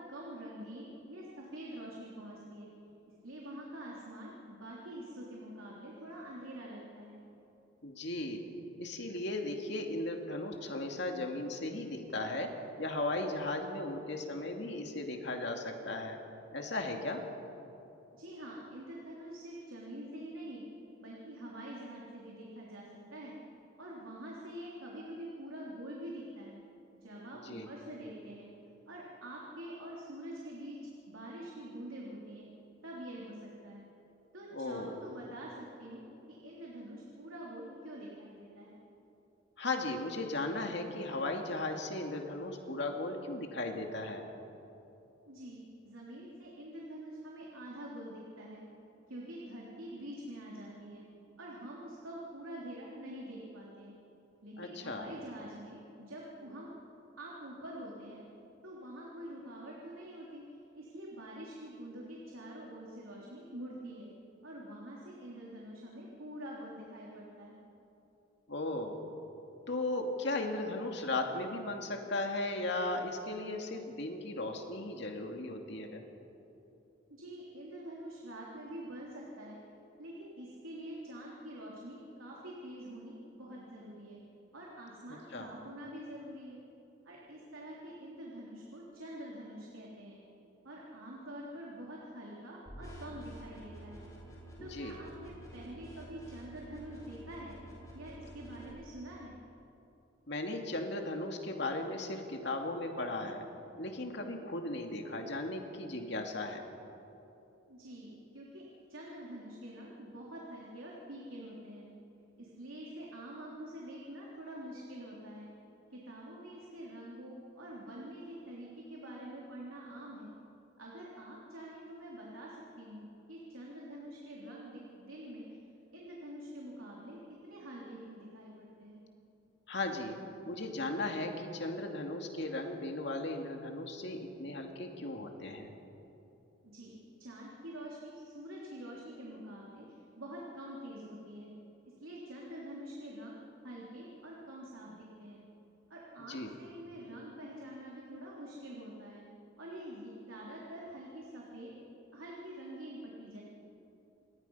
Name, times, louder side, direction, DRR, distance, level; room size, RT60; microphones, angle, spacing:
voice 1, 0.0-2.7 3.2-7.2 18.1-20.6 21.0-23.4 23.8-26.6 27.0-28.5 28.9-30.8 31.1-32.5 32.8-33.9 34.3-36.0 36.4-38.8 45.3-48.6 49.1-51.0 51.4-53.9 54.4-56.7 57.2-58.2 58.6-60.4 60.7-64.1 64.4-67.6 77.1-79.6 80.0-84.2 84.5-86.6 87.0-90.2 90.6-94.0 94.6-97.6 97.9-99.3 107.7-108.6 108.9-111.8 112.4-115.5 115.9-120.3 120.8-125.5 125.9-129.0 136.6-141.5 141.8-145.4 145.9-149.2 149.6-151.7 152.1-153.4, right 1 dB, 90° right, -4 dB, 3.6 m, -46 dB
voice 2, 7.8-8.4 8.8-12.5 12.8-16.2 16.5-17.2 27.4-27.7 34.5-35.0 39.6-44.2 54.6-55.1 68.5-69.0 69.7-76.0 85.3-85.5 94.6-95.0 100.3-103.4 103.8-106.6 129.7-130.2 130.5-135.7 146.3-146.5, left 2 dB, 60° left, 3 dB, 2.5 m, -36 dB
sound 1, 92.7-98.7, right 1 dB, 20° left, 6.5 m, -50 dB
28.5 x 22.5 x 5.7 m, 2.9 s
head